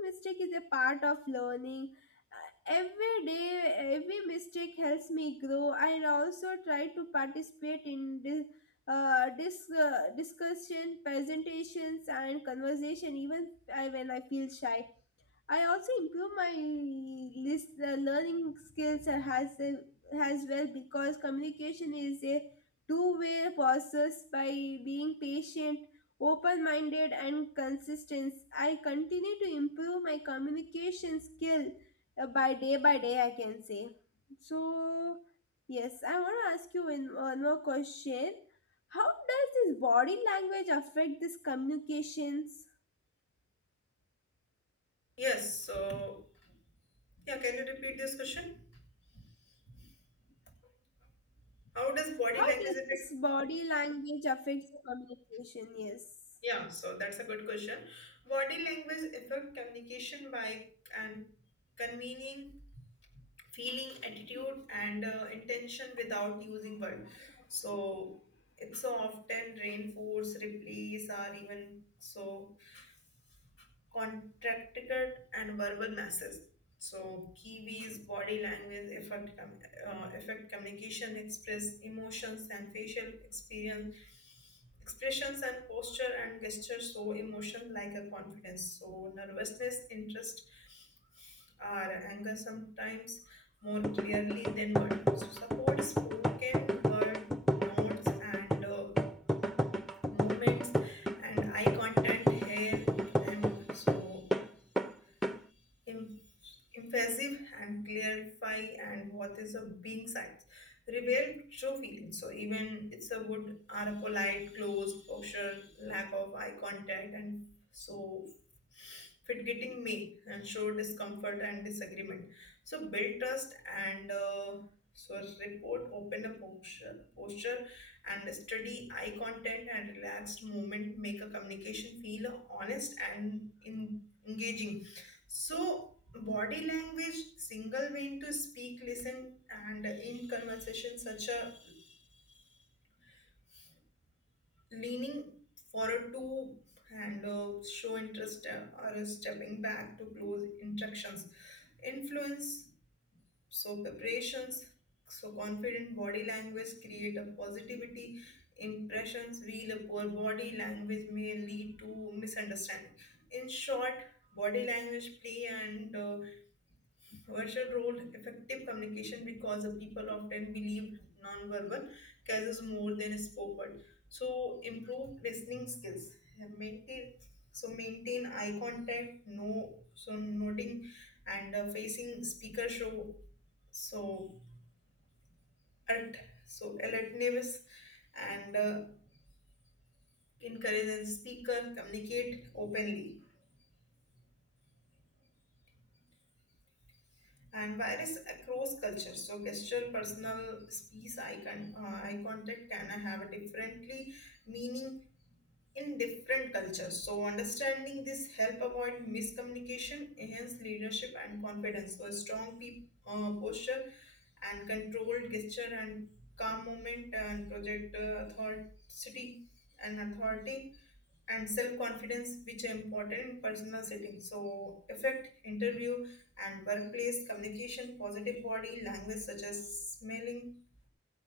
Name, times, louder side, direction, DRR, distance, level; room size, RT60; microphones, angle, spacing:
voice 1, 0.0-1.9 2.3-8.5 8.9-14.9 15.5-22.4 22.9-25.8 26.2-31.7 32.2-33.9 34.4-35.2 35.7-38.4 38.9-42.5 52.4-52.8 53.1-56.0 64.3-64.4, left 2 dB, 65° left, 11 dB, 0.8 m, -33 dB
voice 2, 45.2-46.5 47.2-48.6 49.7-49.9 51.7-53.0 56.4-61.3 61.8-62.5 63.5-68.2 68.6-72.9 73.9-76.4 76.8-90.9 91.2-97.3 97.6-99.0 100.1-104.3 105.9-106.1 106.4-117.5 117.7-118.3 118.7-124.6 125.0-135.9 136.1-142.0 143.1-143.2 143.5-143.7 144.7-145.3 145.7-146.6 146.8-152.7 153.5-154.7 155.1-166.4 167.0-176.1 176.3-177.1 177.5-183.1 183.7-184.4 185.9-188.9 190.4-193.2 197.5-205.0 205.7-212.8 213.0-216.1 216.4-218.6 218.9-219.4 219.8-220.6 221.3-230.6, left 1 dB, 80° left, 3 dB, 6.9 m, -39 dB
sound 1, 93.8-104.5 104.8-104.9 105.2-105.4, equal, ahead, 0.6 m, -32 dB
16.0 x 9.5 x 7.4 m, 0.41 s
head